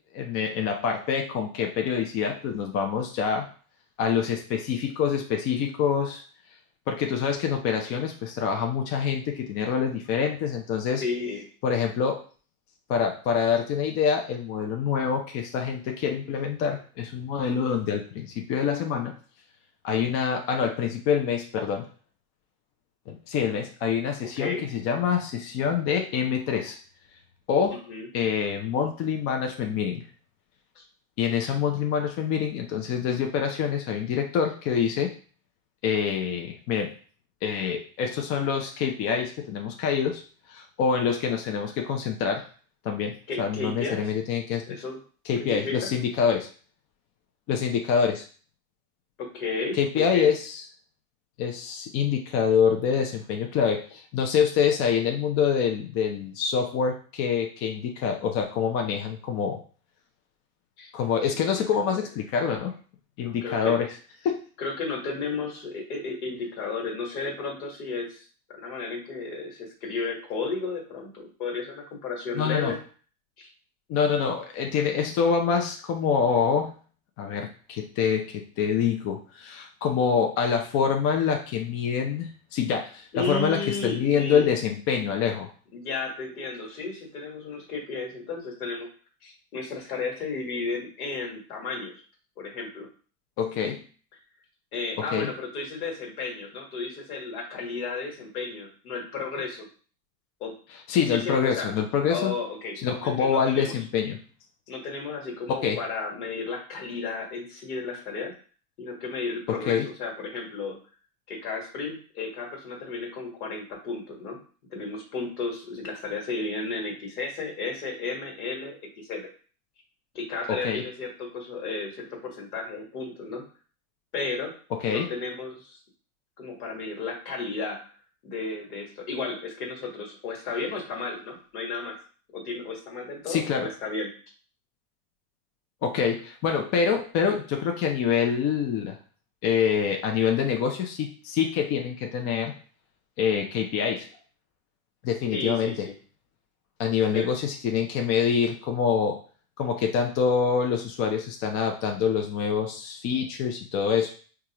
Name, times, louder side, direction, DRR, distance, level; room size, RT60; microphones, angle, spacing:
voice 1, 0.1-3.5 4.0-6.2 6.9-11.0 11.6-12.2 12.9-19.1 19.8-21.9 23.1-26.8 27.5-27.8 28.1-30.0 31.2-35.1 35.8-36.9 37.4-40.2 40.5-42.4 42.8-44.6 45.3-46.5 47.5-48.2 49.7-50.6 51.4-59.6 60.9-62.7 63.2-63.9 64.2-64.4 72.3-72.7 73.9-76.7 77.2-85.5 93.4-93.8 95.0-95.3 100.9-102.3 102.8-104.2 105.6-105.8 109.5-109.9 120.5-120.8 124.7-125.1 133.3-133.7 135.8-139.0 139.4-142.5 143.2-144.1 145.0-145.9 146.8-149.2 149.6-154.1, left 7 dB, 35° left, 3 dB, 0.5 m, -26 dB
voice 2, 11.0-11.4 24.2-24.6 27.7-28.1 30.7-30.8 31.4-31.5 43.3-44.1 44.7-45.0 45.4-45.9 49.2-50.3 60.8-60.9 61.2-62.0 63.2-63.8 64.6-68.2 68.5-72.8 73.4-73.5 83.1-84.5 85.7-88.9 89.2-91.9 92.4-92.9 94.7-99.7 100.4-100.6 101.1-101.7 102.1-103.7 104.7-108.3 108.8-110.8 111.3-114.4 114.7-119.3 120.1-123.4 124.1-124.6 124.9-125.8 126.4-127.8 128.2-132.0 132.3-134.1 145.3-145.9 147.1-147.3, left 4 dB, 70° left, 1 dB, 1.5 m, -33 dB
4.6 x 2.4 x 2.9 m, 0.40 s
hypercardioid pair, 115°, 45 cm